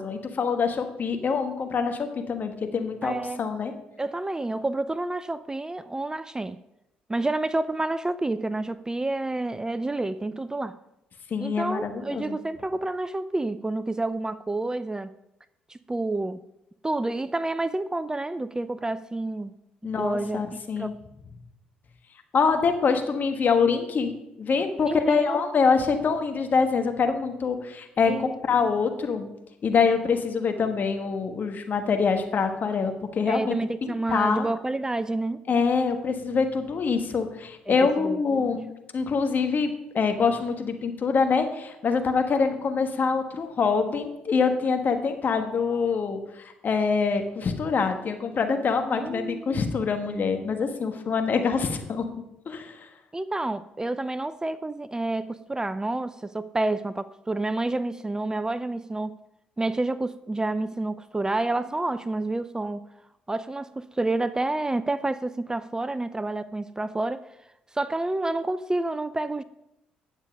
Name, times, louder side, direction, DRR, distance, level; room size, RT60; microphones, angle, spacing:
voice 1, 0.0-3.7 11.3-12.4 19.8-20.9 22.3-24.1 24.4-29.3 29.6-33.5 33.8-34.5 35.5-38.7 38.9-52.0 52.5-52.9, left 5 dB, 45° left, 6 dB, 1.4 m, -25 dB
voice 2, 3.0-3.4 4.0-6.6 7.1-10.8 11.4-15.1 15.7-16.4 16.8-19.5 19.9-20.4 20.8-21.0 24.8-25.4 28.1-28.7 33.3-35.4 37.7-38.5 48.9-49.6 53.1-59.2 59.6-62.8 63.3-67.2 67.7-69.4, right 2 dB, 15° right, 15 dB, 0.4 m, -29 dB
9.6 x 7.1 x 5.3 m, 0.86 s
hypercardioid pair, 50°, 4 cm